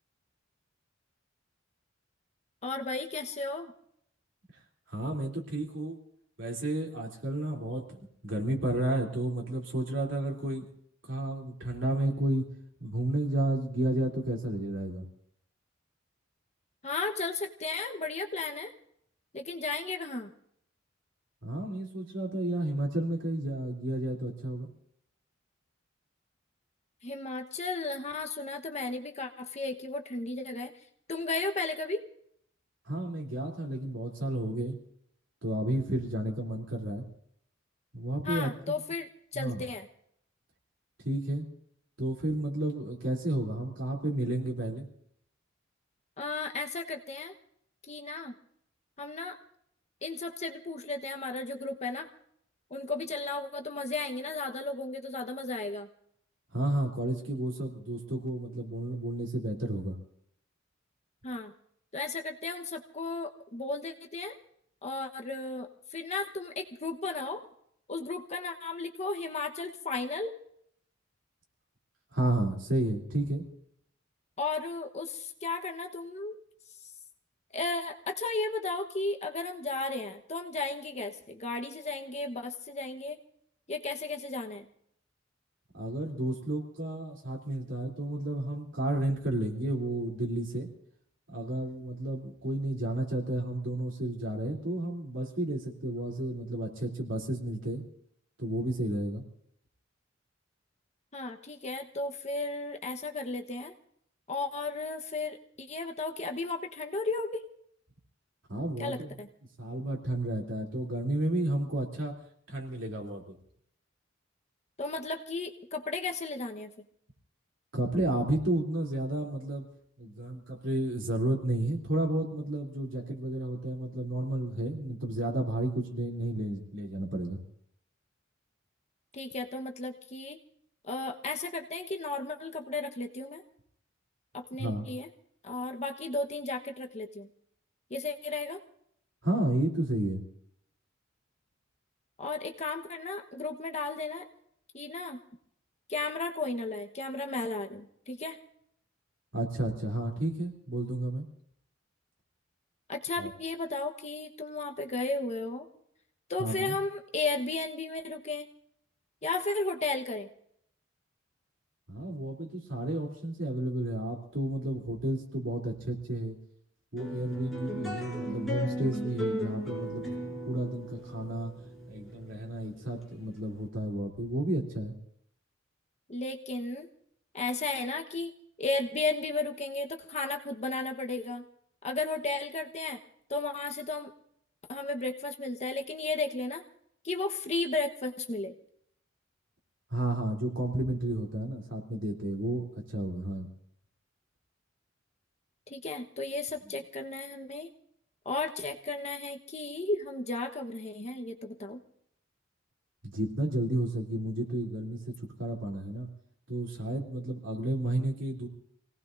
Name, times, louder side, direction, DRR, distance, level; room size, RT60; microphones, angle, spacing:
voice 1, 2.6-3.7 16.8-18.7 19.3-20.3 27.0-30.7 31.1-32.0 38.2-39.9 46.2-47.4 47.9-48.4 49.0-49.4 50.0-52.1 52.7-55.9 61.2-61.5 61.9-64.4 64.8-67.4 67.9-70.3 74.4-76.3 77.5-83.2 83.7-84.7 101.1-103.7 104.3-107.4 108.8-109.3 114.8-116.9 129.1-130.4 130.8-133.4 134.3-135.1 135.4-137.3 137.9-138.6 142.2-144.3 144.7-145.2 145.9-148.4 152.9-155.7 156.3-158.5 159.2-160.3 176.1-176.9 177.3-178.3 178.6-181.4 181.8-183.0 183.3-184.1 184.7-186.6 187.0-188.5 195.7-197.7 198.2-201.8, left 3 dB, 35° left, 4 dB, 1.2 m, -34 dB
voice 2, 4.9-6.0 6.4-10.7 11.0-12.5 12.8-15.1 21.4-24.7 32.8-34.8 35.4-37.0 37.9-38.7 39.3-39.6 41.0-41.4 42.0-44.9 56.5-60.0 72.1-73.4 85.7-90.7 91.3-97.8 98.4-99.2 108.5-109.2 109.6-112.2 112.5-113.4 117.7-119.7 120.0-127.4 134.6-134.9 139.2-140.2 149.3-151.2 153.2-153.3 156.4-156.8 161.9-166.4 166.9-170.0 170.5-171.5 171.9-175.0 189.9-193.5 203.0-205.1 205.4-206.1 206.5-208.5, right 1 dB, 80° right, -1 dB, 3.2 m, -32 dB
sound 1, 167.0-173.6, equal, ahead, 5.8 m, -36 dB
27.5 x 18.0 x 2.7 m, 0.68 s
head